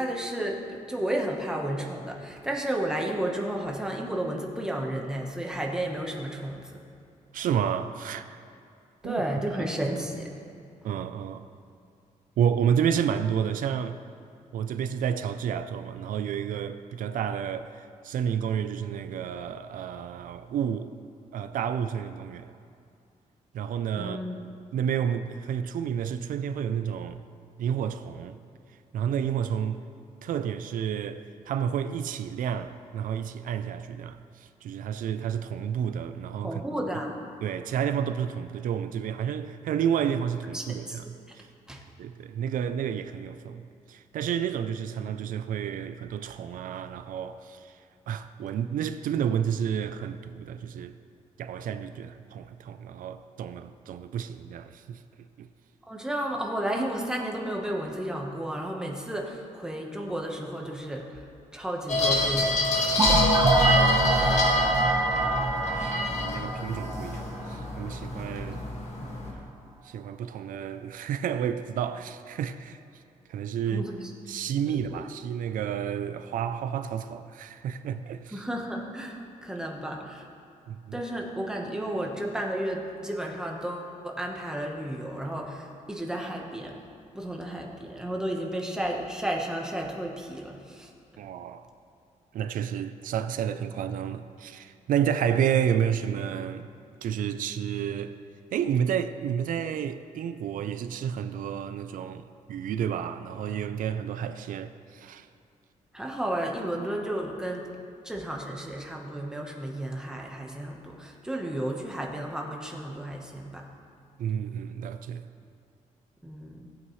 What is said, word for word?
但是就我也很怕蚊虫的，但是我来英国之后，好像英国的蚊子不咬人呢，所以海边也没有什么虫子。是吗？对，就很神奇。嗯嗯，我我们这边是蛮多的，像我这边是在乔治亚州嘛，然后有一个比较大的森林公园，就是那个呃雾呃大雾森林公园。然后呢，嗯、那边我们很出名的是春天会有那种萤火虫，然后那个萤火虫特点是他们会一起亮，然后一起暗下去，这样就是它是它是同步的，然后同步的，对，其他地方都不是同步的，就我们这边好像还有另外一个地方是同步的这样，对对，那个那个也很有风，但是那种就是常常就是会很多虫啊，然后啊蚊，那是这边的蚊子是很毒的，就是咬一下你就觉得很痛很痛，然后肿了肿的不行这样。哦，这样吗？哦，我来英国三年都没有被蚊子咬过，然后每次回中国的时候就是超级多被蚊子。那个品种不一样，我们喜欢喜欢不同的，我也不知道，可能是吸蜜的吧，吸那个花花花草草。可能吧。但是我感觉，因为我这半个月基本上都安排了旅游，然后一直在海边，不同的海边，然后都已经被晒晒伤、晒脱皮了。哇，那确实晒晒得挺夸张的。那你在海边有没有什么就是吃？哎，你们在你们在英国也是吃很多那种鱼对吧？然后也有应该很多海鲜。还好哎，一伦敦就跟正常城市也差不多，也没有什么沿海，海鲜很多。就旅游去海边的话，会吃很多海鲜吧。嗯嗯，了解。嗯，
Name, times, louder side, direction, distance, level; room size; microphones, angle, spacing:
voice 1, 0.0-6.8 9.0-10.3 24.0-24.5 36.4-37.2 40.5-41.0 41.7-41.8 55.9-61.2 61.5-63.1 73.7-74.1 74.7-75.0 78.3-80.3 80.9-86.8 87.1-90.9 105.9-107.7 108.0-113.7 116.2-116.7, right 1 dB, 5° right, 1.1 m, -32 dB
voice 2, 7.3-8.4 9.0-9.2 9.6-9.7 10.8-11.5 12.4-14.0 14.5-20.9 21.3-22.5 23.5-24.2 24.7-27.2 27.6-28.4 28.9-29.8 30.2-36.6 37.4-41.1 41.3-41.5 42.0-43.6 43.9-47.8 48.1-50.9 51.4-55.0 55.4-55.5 63.4-63.9 64.1-64.5 65.7-68.6 69.8-72.8 73.3-73.9 74.3-78.5 80.7-81.0 91.2-91.7 92.3-96.6 97.0-98.2 98.5-105.3 114.2-115.2, right 8 dB, 85° right, 0.5 m, -30 dB
sound 1, 61.9-69.3, left 1 dB, 55° left, 1.9 m, -27 dB
sound 2, 63.0-67.7, right 2 dB, 30° right, 1.0 m, -25 dB
18.0 x 8.5 x 3.2 m
wide cardioid pair, 160°, 14 cm